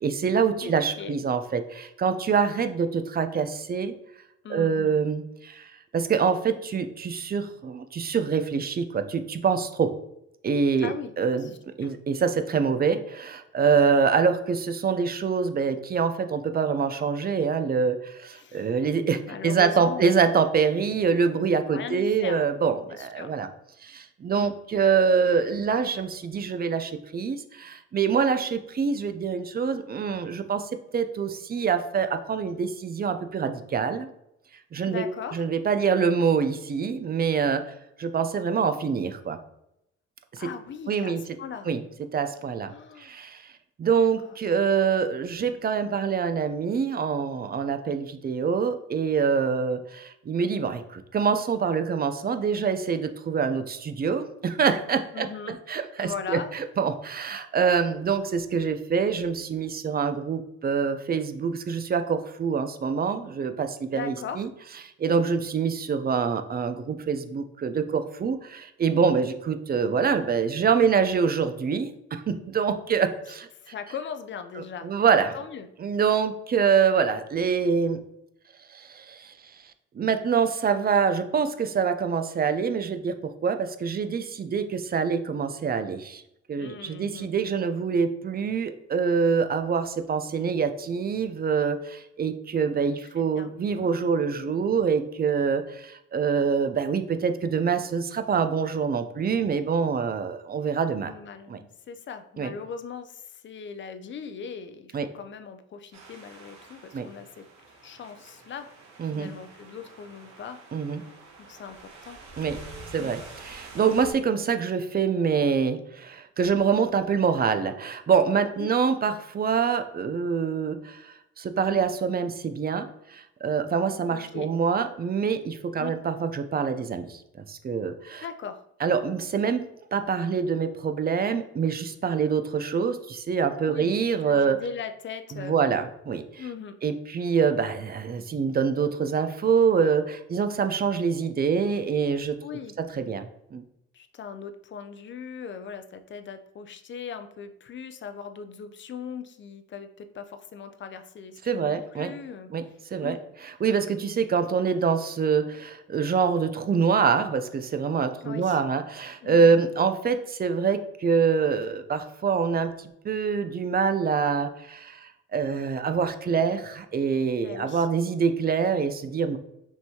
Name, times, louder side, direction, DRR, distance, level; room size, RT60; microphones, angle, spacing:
voice 1, 0.0-3.9 4.5-10.0 10.4-11.5 11.8-23.5 23.8-34.1 34.7-35.0 35.3-39.4 40.3-40.5 40.9-41.3 41.7-42.7 43.0-43.4 43.8-64.5 65.0-73.5 74.8-75.3 75.8-78.1 78.7-79.3 79.9-86.2 86.5-101.1 101.5-101.6 102.4-102.5 104.9-105.1 106.9-107.1 109.0-109.3 110.7-111.0 112.4-112.6 112.9-128.2 128.8-134.6 135.4-136.4 136.8-142.4 142.8-143.6 151.5-152.1 152.5-153.2 153.4-169.4, right 6 dB, 30° right, 10 dB, 0.4 m, -25 dB
voice 2, 0.6-1.1 4.4-4.9 10.8-11.1 11.4-11.9 18.3-18.7 19.3-20.2 21.7-22.4 22.9-23.3 24.3-24.5 34.8-35.4 40.4-41.7 42.7-43.2 44.0-44.4 55.1-55.6 56.0-56.5 63.9-64.5 73.6-74.9 75.3-75.7 86.6-87.3 93.2-93.5 93.8-93.9 101.0-108.7 109.0-110.6 110.9-111.0 111.5-112.2 113.0-113.1 118.6-118.7 124.1-124.5 125.8-125.9 128.2-128.6 133.7-133.9 134.3-135.6 136.4-136.8 142.4-142.7 143.9-152.5 153.0-153.2 158.2-158.6 159.2-159.6 167.4-167.9, left 6 dB, 40° left, 9 dB, 0.4 m, -39 dB
sound 1, 105.9-114.1, right 3 dB, 65° right, 1.1 m, -47 dB
4.6 x 3.2 x 2.7 m, 0.80 s
cardioid pair, 90°, 30 cm